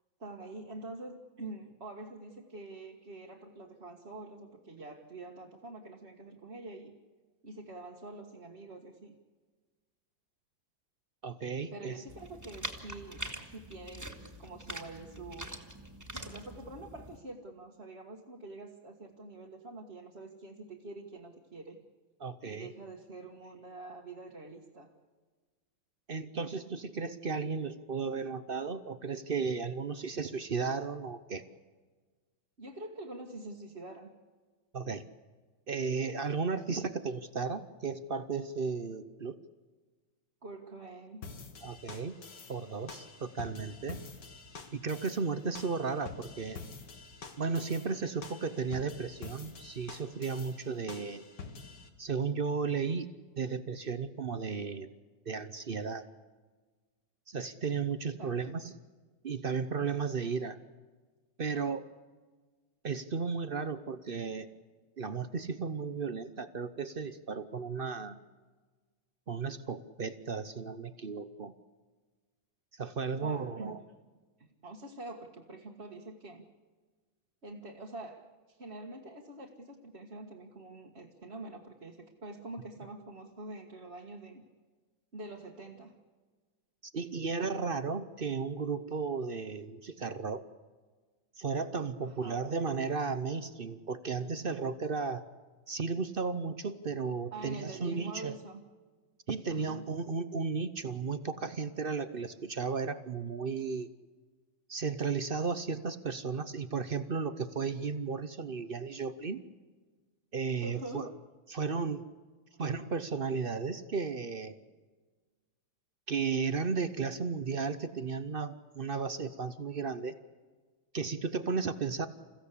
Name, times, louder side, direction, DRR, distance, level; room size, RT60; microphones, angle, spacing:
voice 1, 0.2-6.9 7.4-9.1 11.7-15.6 16.1-21.8 22.4-24.9 32.6-34.1 40.4-41.2 58.2-58.6 73.2-73.9 74.4-76.4 77.4-84.4 85.1-85.9 92.0-92.4 97.3-98.6 99.5-99.9 110.6-111.2 112.5-112.7, right 2 dB, 35° right, -1 dB, 1.9 m, -46 dB
voice 2, 11.2-12.0 22.2-22.7 26.1-31.5 34.7-35.0 35.7-39.4 41.6-42.2 42.5-44.0 44.7-46.6 47.4-51.2 52.0-53.1 53.4-54.9 55.3-56.0 57.3-58.7 59.2-60.6 61.4-61.9 62.8-64.5 65.0-68.2 69.3-71.5 72.7-73.8 86.9-90.5 91.4-95.2 95.7-98.4 99.3-103.9 104.7-109.4 110.3-111.1 111.5-112.1 112.6-114.5 116.1-120.2 120.9-122.1, right 5 dB, 55° right, 12 dB, 0.6 m, -34 dB
sound 1, 12.1-17.2, right 1 dB, 10° right, 2.3 m, -44 dB
sound 2, 41.2-51.9, left 4 dB, 65° left, 2.3 m, -48 dB
28.5 x 16.0 x 8.4 m, 1.4 s
omnidirectional pair, 2.1 m